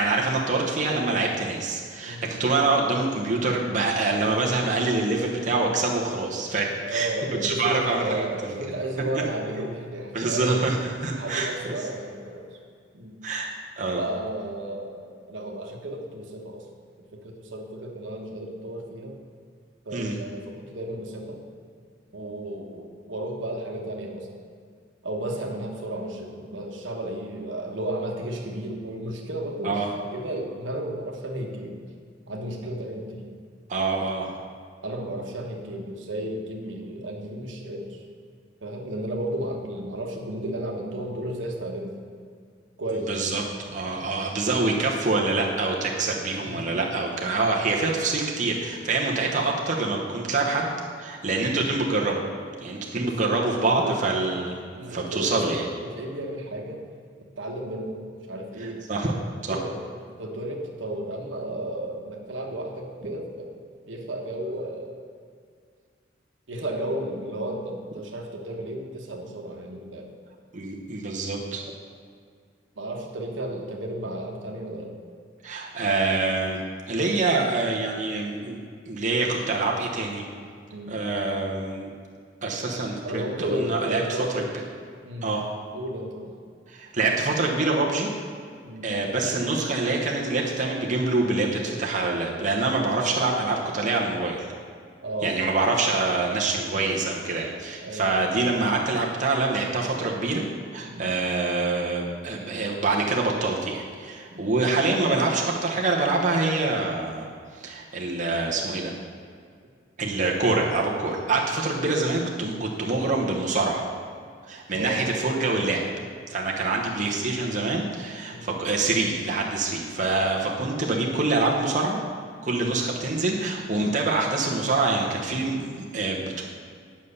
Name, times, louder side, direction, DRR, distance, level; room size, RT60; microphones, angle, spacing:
voice 1, 0.0-7.1 7.4-8.6 10.1-11.5 13.2-13.5 13.8-14.0 19.9-20.1 29.6-29.9 33.7-34.4 43.1-43.4 43.7-50.7 51.0-52.2 52.6-55.6 58.9-59.1 59.4-59.6 70.5-71.6 75.4-76.6 76.9-78.6 78.9-80.2 80.9-81.9 82.4-84.0 84.3-84.4 85.2-85.5 86.7-88.1 88.8-94.5 95.2-100.4 100.7-107.2 107.6-108.9 110.0-113.8 114.5-115.8 116.3-122.0 122.4-126.4, right 3 dB, 40° right, -2 dB, 1.1 m, -25 dB
voice 2, 6.9-10.6 11.1-12.6 12.9-13.2 13.9-16.7 17.1-19.2 19.8-21.4 22.1-24.3 25.0-29.8 30.1-31.8 32.3-33.2 34.8-38.0 38.6-42.0 42.8-43.2 46.4-46.7 47.3-47.5 52.7-54.0 54.7-56.9 57.4-58.8 59.5-59.9 60.2-63.5 63.9-65.0 66.5-70.1 72.8-74.9 80.7-81.0 83.0-84.5 85.0-85.3 85.7-86.3 88.6-88.9 95.0-95.4 97.8-98.2 100.8-101.1 104.3-104.5 114.7-115.0 118.3-118.5 122.6-122.7, right 1 dB, 85° right, 1 dB, 1.2 m, -33 dB
9.1 x 5.6 x 6.7 m, 2.1 s
head